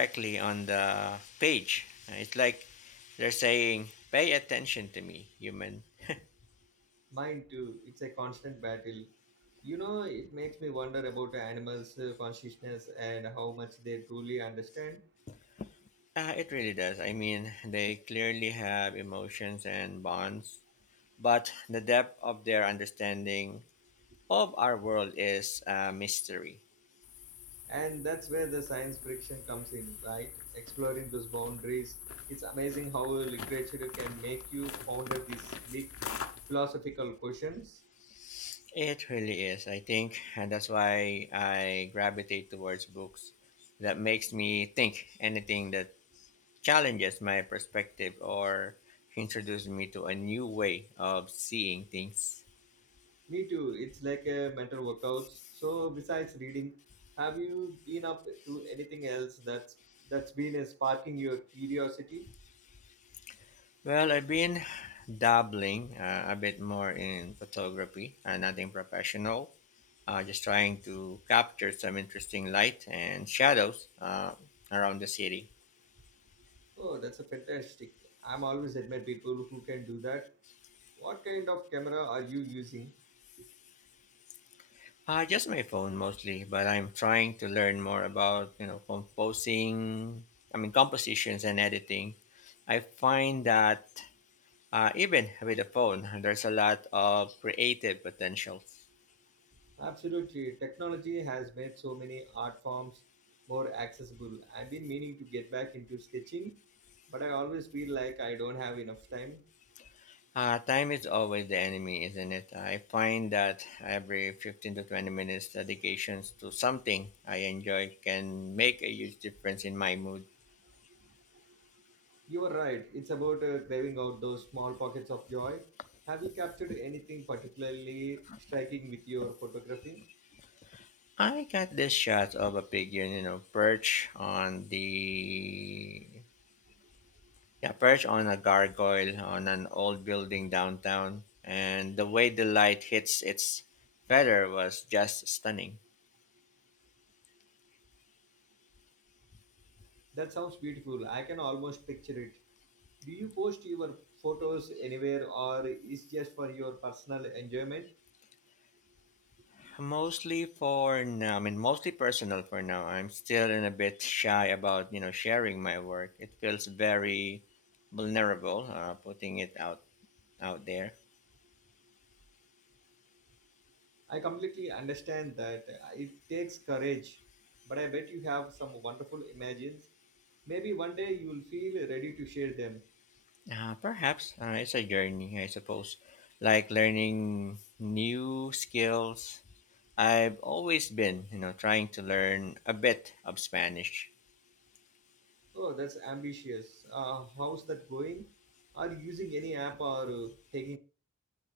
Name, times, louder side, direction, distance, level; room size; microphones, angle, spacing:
voice 1, 0.0-6.2 16.2-20.4 21.2-23.6 24.3-26.6 38.2-43.1 43.8-45.9 46.6-48.7 49.1-52.3 63.8-69.5 70.1-74.3 74.7-75.4 84.8-90.2 90.5-92.1 92.7-94.1 94.7-98.6 110.3-120.2 128.3-128.4 130.7-130.9 131.2-136.2 137.6-143.6 144.1-145.8 159.6-166.1 166.4-167.4 167.9-169.8 170.4-170.9 183.5-186.0 186.4-189.4 190.0-193.0 193.2-194.1, left 6 dB, 35° left, 0.4 m, -31 dB
voice 2, 7.1-9.1 9.6-15.0 27.7-31.9 32.3-35.9 36.5-37.7 53.3-56.7 57.2-59.6 60.1-62.2 76.8-77.9 78.2-80.3 81.0-82.9 99.8-102.9 103.5-106.5 107.1-109.4 122.3-125.6 126.1-128.2 128.5-130.0 150.1-152.3 153.0-153.9 154.2-157.9 174.1-177.2 177.7-179.8 180.5-182.8 195.5-198.2 198.7-200.8, right 3 dB, 55° right, 0.9 m, -37 dB
sound 1, 27.0-36.6, left 7 dB, 85° left, 1.0 m, -44 dB
10.0 x 8.6 x 3.3 m
head